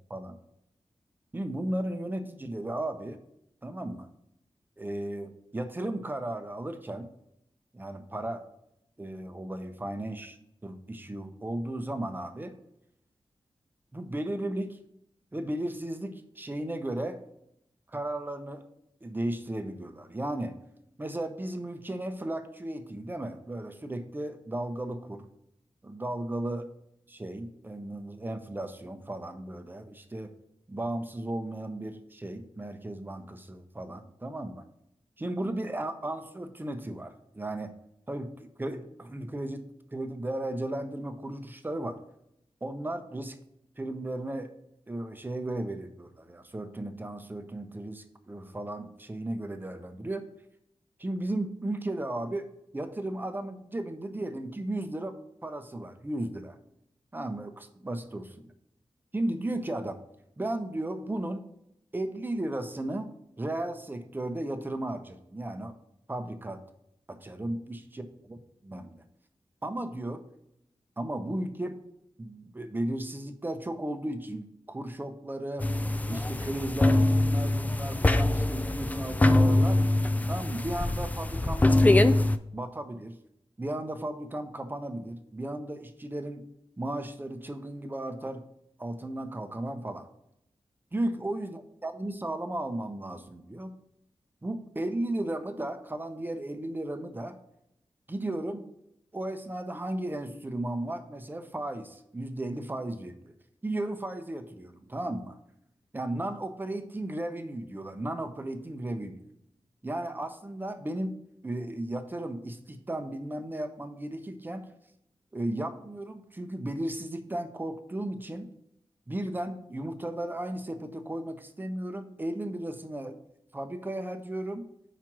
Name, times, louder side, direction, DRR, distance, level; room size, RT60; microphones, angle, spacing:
voice 1, 1.3-3.2 3.6-4.1 4.8-7.1 7.7-8.4 9.0-10.4 10.6-12.5 13.9-14.8 15.3-17.2 17.9-18.6 19.0-20.5 21.0-25.3 25.8-26.7 27.1-30.3 30.7-34.6 35.2-37.7 38.1-38.3 38.6-39.6 39.9-42.0 42.6-43.4 43.8-44.5 44.9-50.3 51.0-55.2 55.4-56.6 57.1-58.5 59.1-60.0 60.4-61.4 61.9-63.1 63.4-65.7 66.1-66.6 67.1-69.0 69.6-70.2 71.0-71.8 72.2-75.7 76.1-79.8 80.3-81.7 82.5-83.2 83.6-86.4 86.8-88.4 88.8-90.1 90.9-93.7 94.4-97.4 98.1-98.7 99.1-103.3 103.6-105.4 105.9-109.2 109.8-111.1 111.4-114.7 115.3-118.5 119.1-123.1 123.5-124.6, right 1 dB, 20° right, 8 dB, 0.6 m, -35 dB
sound 1, 75.6-82.4, left 2 dB, 15° left, 0.3 m, -24 dB
5.0 x 4.6 x 5.9 m, 0.78 s
wide cardioid pair, 125°, 10 cm